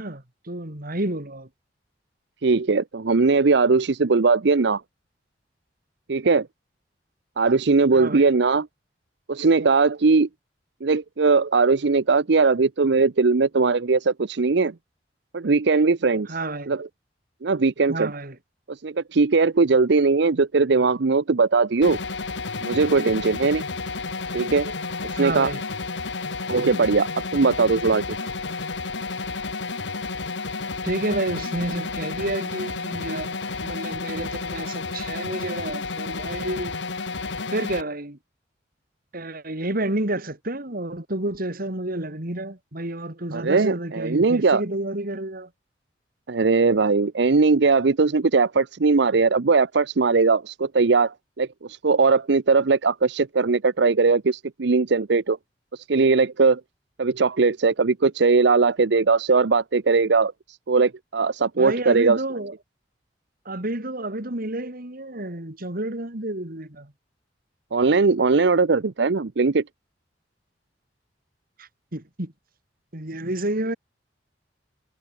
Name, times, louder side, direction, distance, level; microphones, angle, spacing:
voice 1, 0.0-1.5 7.9-8.3 16.3-16.7 17.9-18.4 25.2-25.6 30.8-33.4 33.6-36.8 37.5-38.2 39.1-45.5 61.5-62.5 63.4-66.9 71.6-72.3 72.9-73.8, right 1 dB, 55° right, 3.2 m, -30 dB
voice 2, 2.4-4.8 6.1-6.5 7.4-8.7 9.3-10.3 10.8-14.7 15.3-16.3 16.7-16.9 17.4-18.1 18.7-22.0 22.6-23.6 24.3-24.7 25.1-25.5 26.5-28.0 43.3-44.6 46.3-55.4 55.7-56.6 57.0-60.3 60.7-62.2 67.7-69.6, right 4 dB, 70° right, 0.7 m, -20 dB
sound 1, 21.8-37.8, left 4 dB, 75° left, 1.5 m, -31 dB
head